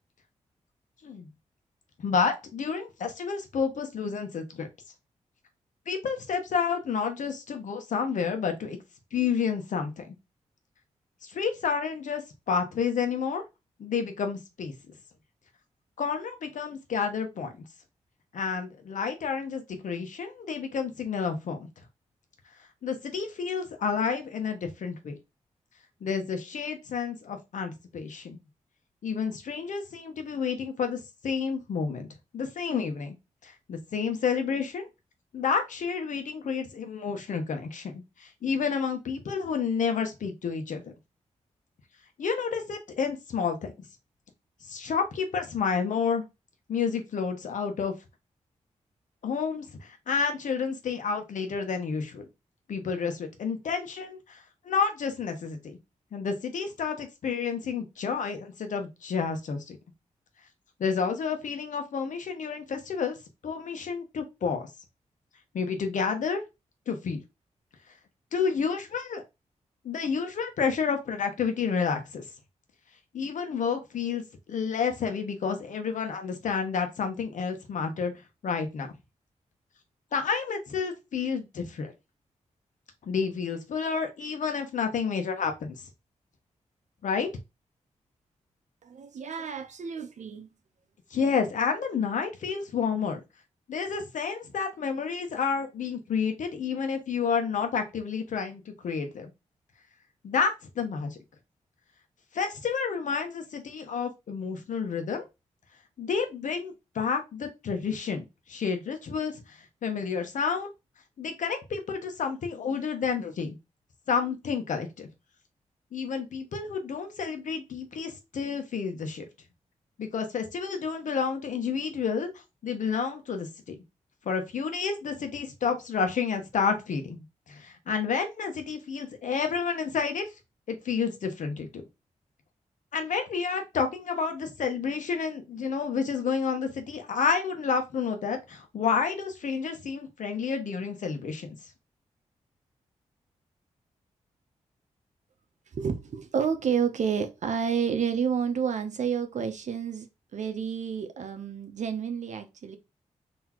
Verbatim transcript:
But during festivals, purpose loosens its grips. People steps out not just to go somewhere but to experience something. Streets aren't just pathways anymore, they become spaces. Corner becomes gather points. And light aren't just decoration, they become signal of warmth. The city feels alive in a different way. There's a shared sense of anticipation. Even strangers seem to be waiting for the same moment, the same evening, the same celebration. That shared waiting creates emotional connection, even among people who never speak to each other. You notice it in small things. Shopkeepers smile more, music floats out of homes, and children stay out later than usual. People dress with intention, not just necessity. And the city start experiencing joy instead of just hosting. There's also a feeling of permission during festivals, permission to pause, maybe to gather, to feel. To usual, the usual pressure of productivity relaxes. Even work feels less heavy because everyone understands that something else matter right now. Time itself feels different. Day feels fuller even if nothing major happens, right? Yeah, absolutely. Yes, and the night feels warmer. There's a sense that memories are being created even if you are not actively trying to create them. That's the magic. Festival reminds the city of emotional rhythm. They bring back the tradition, shared rituals, familiar sound. They connect people to something older than routine, something collective. Even people who don't celebrate deeply still feel the shift. Because festivals don't belong to individual, they belong to the city. For a few days, the city stops rushing and start feeling. And when the city feels everyone inside it, it feels differently too. And when we are talking about the celebration and you know which is going on in the city, I would love to know that why do strangers seem friendlier during celebrations? Okay, okay. I really want to answer your questions very um, genuinely, actually.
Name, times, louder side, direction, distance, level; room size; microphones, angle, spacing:
voice 1, 2.0-4.7 5.9-8.8 9.1-10.1 11.2-13.4 13.8-14.7 16.0-17.6 18.3-21.7 22.8-25.2 26.0-28.4 29.0-32.1 32.3-33.1 33.4-34.9 35.3-40.9 42.2-43.7 44.7-46.2 46.7-47.9 49.2-52.2 52.7-55.8 56.1-59.8 60.8-63.2 63.4-64.7 65.5-66.4 66.9-67.2 68.3-69.2 69.8-72.3 73.1-74.2 74.5-78.1 78.4-78.9 80.1-81.9 83.1-85.7 87.0-87.3 91.1-93.2 93.7-99.3 100.2-101.2 102.3-105.3 106.0-110.7 111.2-113.6 114.1-115.1 115.9-119.2 120.0-122.3 122.6-123.8 124.2-130.2 130.7-131.8 132.9-141.6, left 6 dB, 75° left, 1.0 m, -30 dB
voice 2, 88.8-90.5 145.7-150.1 150.3-152.8, right 7 dB, 65° right, 0.8 m, -30 dB
4.0 x 3.0 x 2.9 m
cardioid pair, 65°, 13 cm